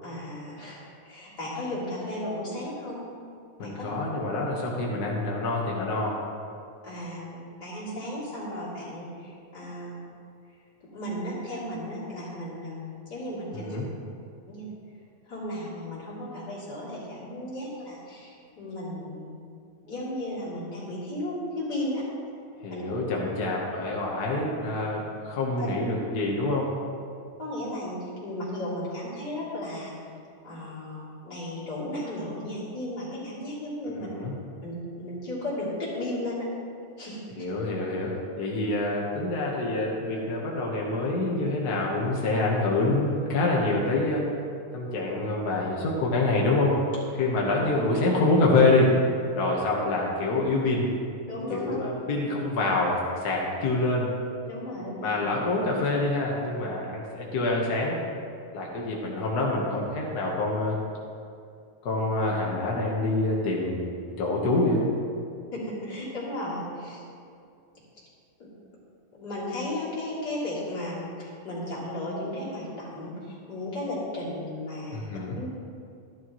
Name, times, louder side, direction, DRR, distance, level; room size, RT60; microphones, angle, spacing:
voice 1, 0.0-3.0 3.6-3.8 6.8-10.0 10.9-12.8 13.1-13.8 14.5-14.7 15.3-19.3 19.8-22.1 22.7-22.8 25.6-25.7 27.4-29.9 30.4-34.1 34.6-36.5 37.0-37.2 51.3-51.8 54.4-55.2 65.5-67.0 68.4-68.5 69.1-75.5, left 1 dB, 30° left, -9 dB, 3.5 m, -35 dB
voice 2, 3.6-6.2 13.5-13.9 22.6-26.7 34.0-34.3 37.4-44.3 44.7-46.8 47.2-48.9 49.3-50.9 51.5-54.1 55.0-58.0 58.5-60.8 61.8-64.8 74.9-75.4, left 2 dB, 65° left, -2 dB, 0.9 m, -26 dB
13.0 x 11.5 x 3.1 m, 2.4 s
omnidirectional pair, 3.5 m